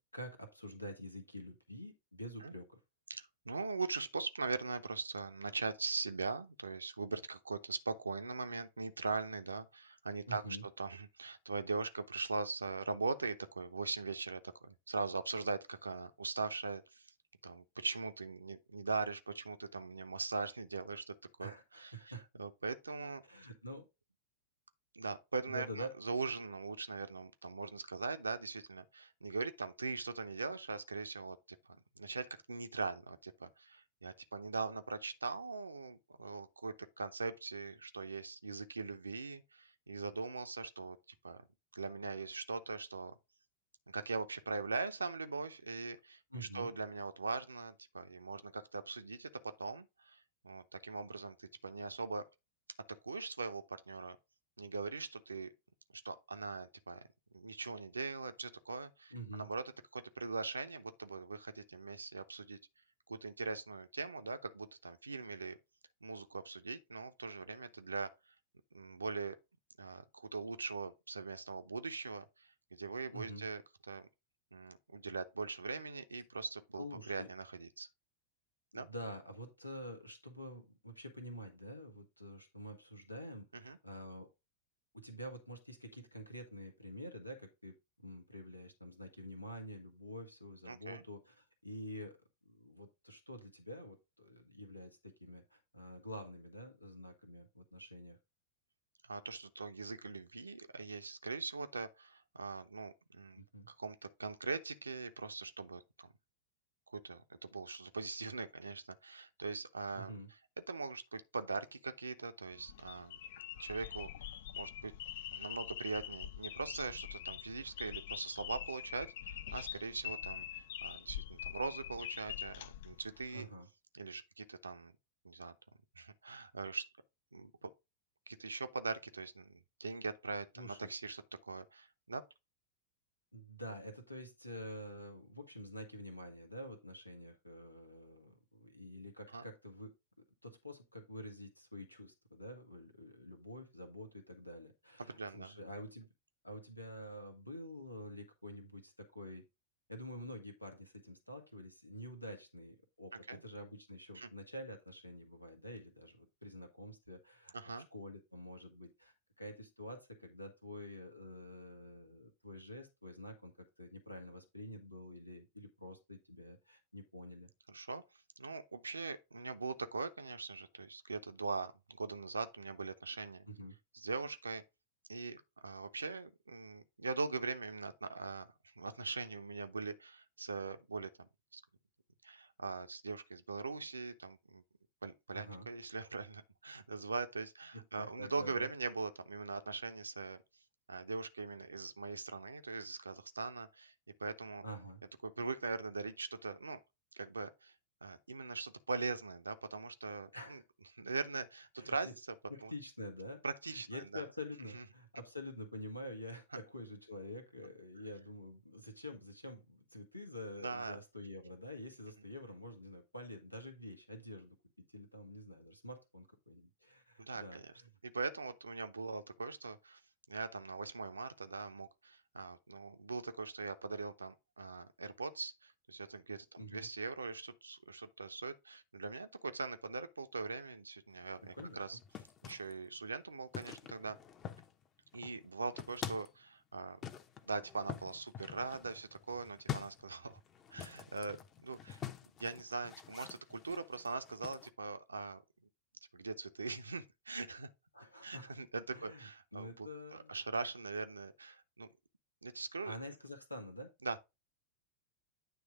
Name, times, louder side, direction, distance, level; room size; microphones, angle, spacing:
voice 1, 0.1-2.8 10.3-10.6 21.4-22.2 23.2-23.8 25.5-25.9 46.3-46.7 59.1-59.5 73.1-73.5 76.8-77.3 78.7-84.3 84.9-92.2 92.4-98.2 103.4-103.7 109.9-110.3 123.3-123.7 130.6-130.9 133.3-139.9 140.4-146.1 146.4-149.5 149.9-167.5 173.5-173.8 185.3-185.7 187.7-188.7 194.6-195.0 200.3-200.6 201.8-202.1 202.5-203.4 203.7-214.6 214.9-217.9 226.6-226.9 231.5-232.0 247.9-248.5 248.9-250.3 252.8-253.9, equal, 90° left, 1.4 m, -48 dB
voice 2, 3.1-10.4 10.8-17.1 17.4-23.2 24.9-31.4 32.0-41.0 41.2-41.4 41.7-43.1 43.9-49.3 49.6-52.3 53.0-54.2 54.6-55.5 55.9-57.0 57.3-59.6 59.9-62.6 63.1-65.6 66.0-68.1 68.7-69.4 69.8-73.6 73.9-74.1 74.5-77.9 78.7-78.9 83.6-83.8 90.7-91.0 99.0-103.4 103.7-105.8 106.9-110.1 110.7-113.2 113.6-114.9 115.3-123.5 123.9-124.9 125.2-125.5 126.0-126.9 127.3-127.7 128.3-132.2 139.3-139.4 145.1-145.6 153.3-153.4 154.1-154.3 157.5-157.9 167.7-168.0 168.4-173.5 173.9-174.6 175.1-181.6 182.2-184.6 185.0-190.4 190.9-193.9 194.2-194.6 195.2-196.8 197.1-197.7 198.0-200.6 200.9-202.1 202.6-202.7 203.4-204.2 204.7-204.8 210.6-211.0 217.2-217.7 218.0-220.0 220.3-232.0 232.4-234.2 235.1-237.0 237.5-240.4 240.7-242.0 242.4-245.4 246.1-247.7 248.2-251.9 252.4-253.0 254.0-254.2, right 4 dB, 80° right, 0.6 m, -41 dB
sound 1, 112.5-123.4, left 11 dB, 55° left, 0.4 m, -45 dB
sound 2, 231.4-232.7 233.5-234.9 235.1-236.4 237.0-244.7, left 9 dB, 30° left, 0.8 m, -47 dB
9.3 x 3.3 x 4.9 m
figure-of-eight pair, 90°, 0 cm